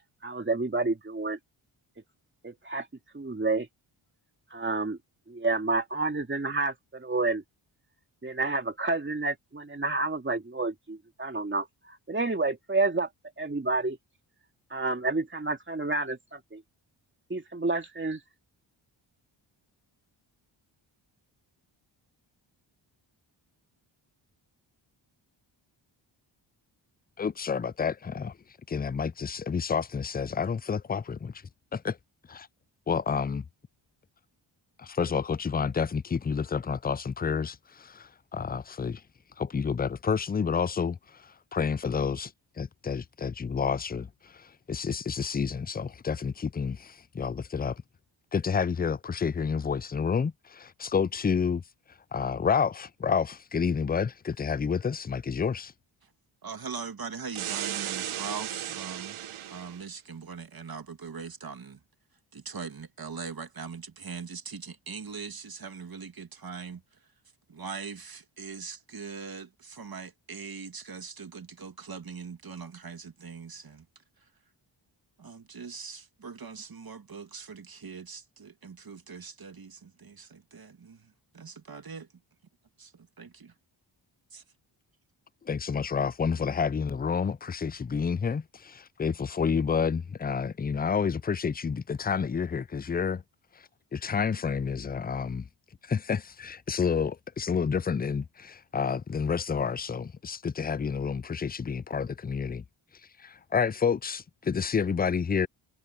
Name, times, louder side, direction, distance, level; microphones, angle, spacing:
voice 1, 0.2-1.4 2.4-2.9 3.1-3.7 4.5-5.0 5.3-7.4 8.2-13.1 13.4-14.0 14.7-16.6 17.3-18.2, right 3 dB, 25° right, 2.8 m, -29 dB
voice 2, 27.2-28.3 28.7-31.3 31.7-32.0 32.3-32.5 32.9-33.4 34.8-39.0 39.4-41.0 41.5-42.3 42.6-44.1 44.7-47.8 48.3-51.6 52.1-55.7 85.5-93.2 93.9-95.5 95.9-102.6 103.2-105.5, left 6 dB, 20° left, 0.4 m, -29 dB
voice 3, 56.4-59.2 59.5-61.8 62.3-67.1 67.5-73.9 74.2-74.3 75.2-82.1 82.8-83.5 84.3-84.4, right 5 dB, 45° right, 2.5 m, -41 dB
sound 1, 57.3-59.8, right 11 dB, 80° right, 1.1 m, -35 dB
cardioid pair, 65°, 48 cm